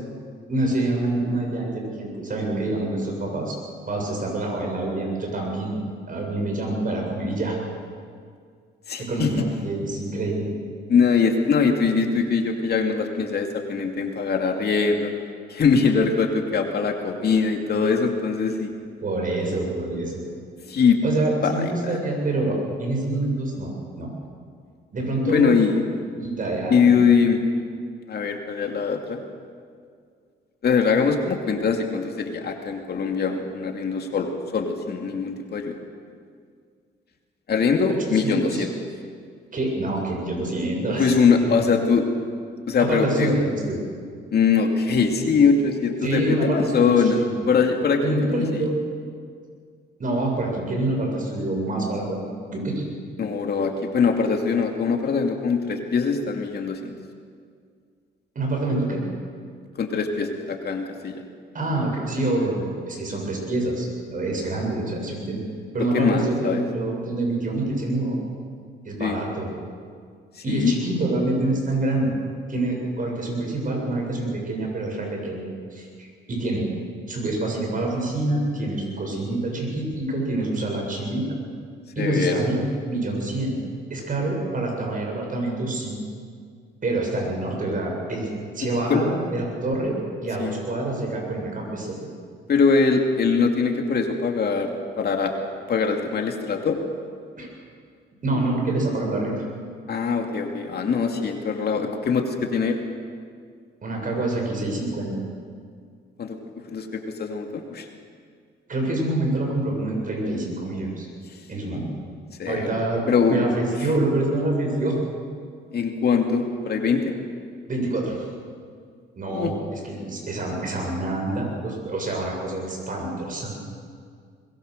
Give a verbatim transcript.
那是因为因为第一隻天上面可以用那个说法保持保持三分好一大點，就當面呃明白講para convivir. Es increíble. No, y, es, no, y tú, y tú y yo que ya vimos las princesas está pendiente en pagar arriendo, que mirar cuánto queda para la comida y todo eso, entonces sí. Por eso, por eso. Sí, o sea, para sí, pero en ese momento no, no. De pronto. Bueno, y. Y, tarea. y, y a ver, ¿cuál es la otra? Entonces, hagamos como cuentas de cuánto sería acá en Colombia un arriendo solo, solo, sin ningún tipo de ayuda. Arriendo, un millón doscientos. ¿Qué? No, que un millón doscientos. Pues una, o sea, tú, o sea, pero que, mm, ok, sí, ochocientos sí, de por persona. ¿Por allá, por aquí me parece? No, por aquí quieren un apartamento más barato. No, bro, aquí, bueno, apartamento no, con un apartamento con tres piezas está un millón doscientos. ¿Un apartamento qué? Con tres piezas acá en Castilla. Ah, ok, sí, obvio. Es que son tres piezas, es grande, o sea, sí entiendo. Pero ¿qué más, sabes? Pero definitivamente siendo es barato. Sí, es chiquito, realmente no es tan grande. Tiene una habitación principal, una habitación pequeña, pero es re pequeña. Y tiene su espacio para la oficina, tiene su cocinita chiquitica, tiene su sala chiquita. Sí, y pues está en un millón cien. Es caro para el tamaño del apartamento, sí. Pero está en el norte, o sea, él se va de la torre y a dos cuadras llega a una campesina. Pero él, él no tiene que por eso pagar, para pagar el tema del estrato. No, no, porque él está pagando la renta. Ah, ok, ok. Ah, no, sí, por lado. ¿Qué motos que tiene él? Una Kawasaki seiscientos cincuenta. ¿Cuánto, ¿Cuánto es que cuesta esa moto? Uy. Creo que en su momento la compró con treinta y cinco millones en su mano. Sí. Ahorita, pero me la ofreció, pero no la ofreció. ¿En cuánto? ¿Por ahí veinte? veinticuatro. No, es que esa, esa banda, o sea, una cosa espantosa.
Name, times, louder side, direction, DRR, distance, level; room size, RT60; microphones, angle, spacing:
voice 1, 0.5-3.6 3.9-5.8 6.1-7.6 9.0-10.5 19.0-20.2 21.0-24.1 24.9-25.5 26.2-26.9 37.9-38.7 39.5-41.1 41.4-41.6 42.8-43.8 46.0-47.3 48.0-48.7 50.0-52.9 58.4-59.0 61.5-65.4 65.7-68.2 68.8-69.5 70.4-72.1 72.5-75.4 75.7-76.7 77.1-81.3 82.0-83.6 83.9-86.0 86.8-88.3 88.5-90.0 90.2-92.0 97.4-97.5 98.2-99.4 103.8-105.2 108.7-111.1 111.5-111.9 112.5-115.0 117.7-118.2 119.2-123.6, right 2 dB, 45° right, 0 dB, 7.4 m, -26 dB
voice 2, 8.9-9.3 10.9-15.1 15.5-18.7 20.7-21.0 21.4-22.0 25.3-25.8 26.7-27.4 28.1-29.2 30.6-35.7 37.5-38.7 41.0-42.1 42.7-43.4 44.3-48.7 53.2-56.8 59.8-61.2 65.9-66.6 69.0-69.2 70.5-70.8 82.0-82.4 88.9-89.0 90.4-90.6 92.5-94.7 95.0-95.4 95.7-96.8 99.9-102.8 106.2-106.4 106.7-107.9 112.4-112.7 113.1-113.4 115.7-117.1 119.3-119.5, left 5 dB, 55° left, 3 dB, 2.5 m, -22 dB
22.5 x 21.5 x 6.7 m, 2.1 s
cardioid pair, 90°, 20 cm